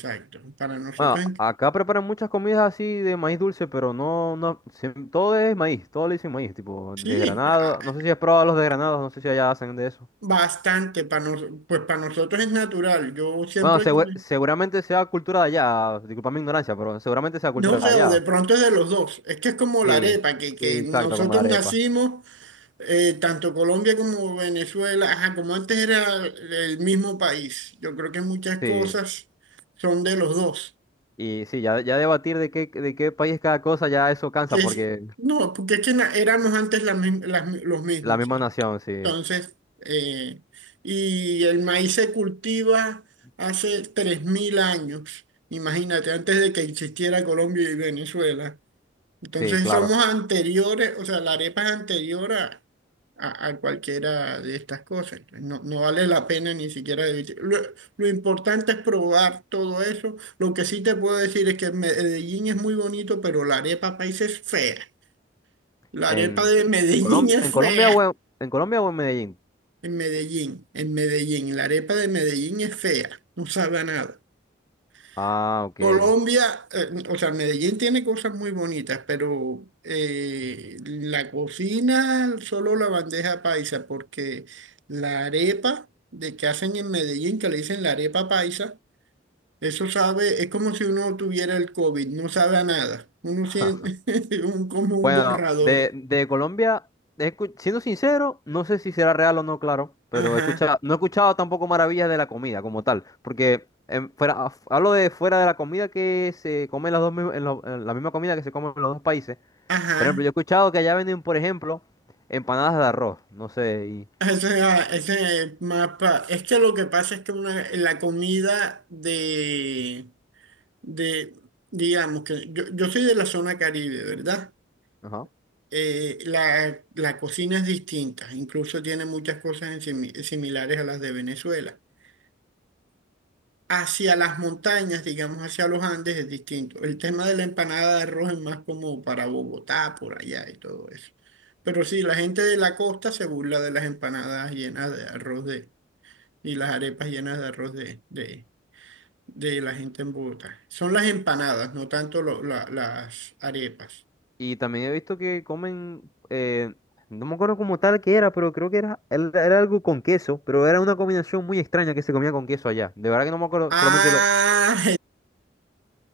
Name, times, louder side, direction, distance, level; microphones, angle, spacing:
voice 1, 0.0-1.4 7.0-7.9 10.2-14.2 17.6-29.2 29.8-30.7 34.5-34.8 35.2-38.4 39.0-39.5 39.8-40.4 40.8-43.0 43.4-45.2 45.5-48.6 49.2-52.6 53.2-64.9 65.9-68.0 69.8-74.2 75.8-85.8 86.1-88.8 89.6-95.8 100.1-100.6 109.7-110.2 114.2-120.1 120.8-121.4 121.7-124.5 125.7-131.8 133.7-141.1 141.7-145.6 146.4-148.4 149.3-153.9 163.7-165.0, right 4 dB, 80° right, 1.2 m, -24 dB
voice 2, 1.0-10.0 13.6-18.2 19.8-20.1 20.6-21.6 28.6-28.9 31.2-35.0 38.0-39.1 49.4-49.9 66.1-66.4 67.0-68.1 68.4-69.3 75.2-76.0 93.5-93.7 95.0-95.4 95.7-96.8 97.2-109.3 110.0-111.8 112.3-114.0 125.0-125.3 154.4-156.0 156.3-156.7 157.1-164.2, left 2 dB, 20° left, 1.1 m, -23 dB
head